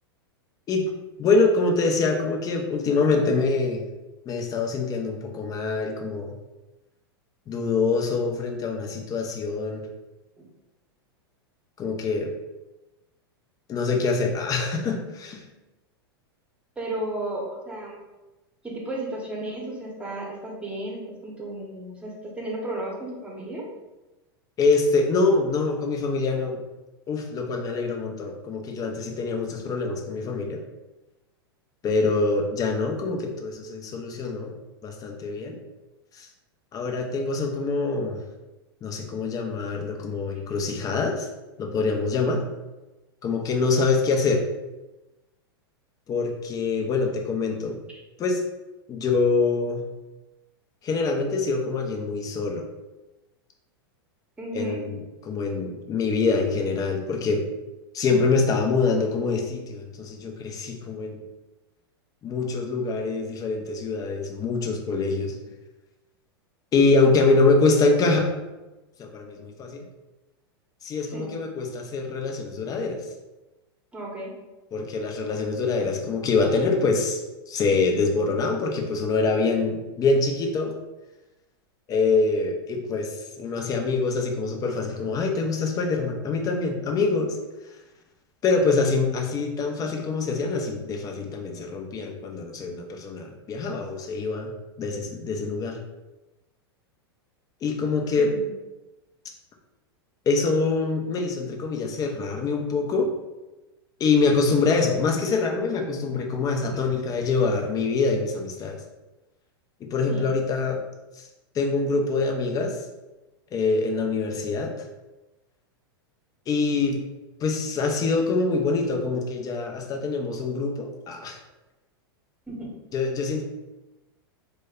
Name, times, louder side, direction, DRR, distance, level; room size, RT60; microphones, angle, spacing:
voice 1, 1.2-3.8 4.3-6.4 7.5-9.9 11.8-12.3 13.7-15.4 24.6-26.6 27.1-30.6 31.8-34.5 34.8-35.6 36.1-36.3 36.7-38.2 38.8-41.3 41.6-42.5 43.2-44.4 46.1-47.8 48.2-48.4 48.9-49.9 50.8-52.7 54.5-57.4 57.9-61.2 62.2-65.4 66.7-68.3 69.0-69.8 70.8-73.0 74.7-80.8 81.9-87.4 88.4-94.5 94.8-95.8 97.6-98.3 100.3-103.1 104.0-108.8 109.8-110.8 111.2-111.3 111.5-112.8 113.5-114.9 116.5-117.0 117.4-121.4 122.9-123.4, left 3 dB, 25° left, 2 dB, 0.6 m, -25 dB
voice 2, 16.8-18.0 18.6-23.7 54.4-54.8 71.0-71.4 73.9-74.3 98.1-98.5 110.1-110.3 122.5-122.7, right 1 dB, 10° right, -3 dB, 1.0 m, -33 dB
3.0 x 2.2 x 3.6 m, 1.1 s
hypercardioid pair, 105°, 13 cm